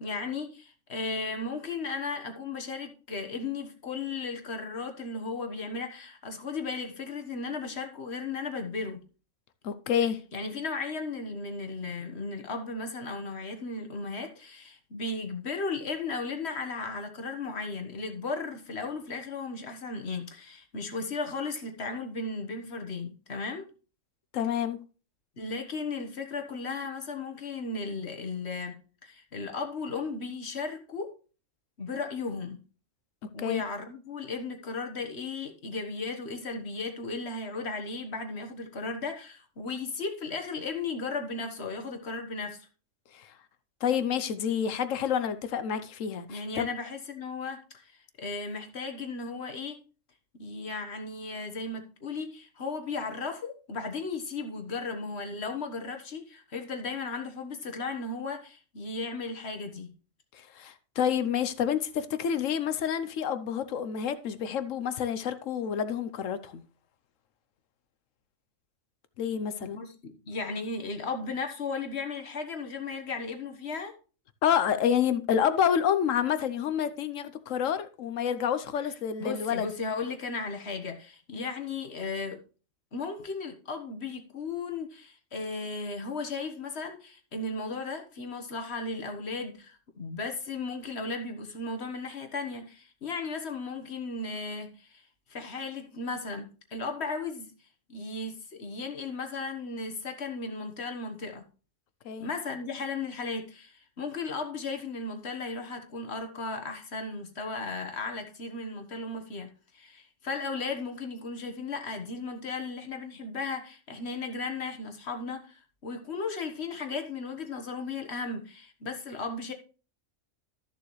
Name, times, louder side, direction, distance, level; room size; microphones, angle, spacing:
voice 1, 0.0-9.0 10.3-23.6 25.4-28.8 29.0-31.1 31.8-32.6 33.3-42.6 46.3-47.9 48.2-49.8 50.3-59.9 69.6-74.0 79.2-82.4 82.9-95.0 95.3-97.5 97.9-101.4 102.2-119.5, left 4 dB, 55° left, 1.6 m, -35 dB
voice 2, 9.6-10.2 24.3-24.8 33.2-33.6 43.1-43.4 43.8-46.7 60.3-66.6 69.2-69.8 74.4-79.7 81.3-81.4 102.0-102.3, left 8 dB, 75° left, 1.2 m, -28 dB
13.5 x 6.9 x 3.2 m
omnidirectional pair, 1.3 m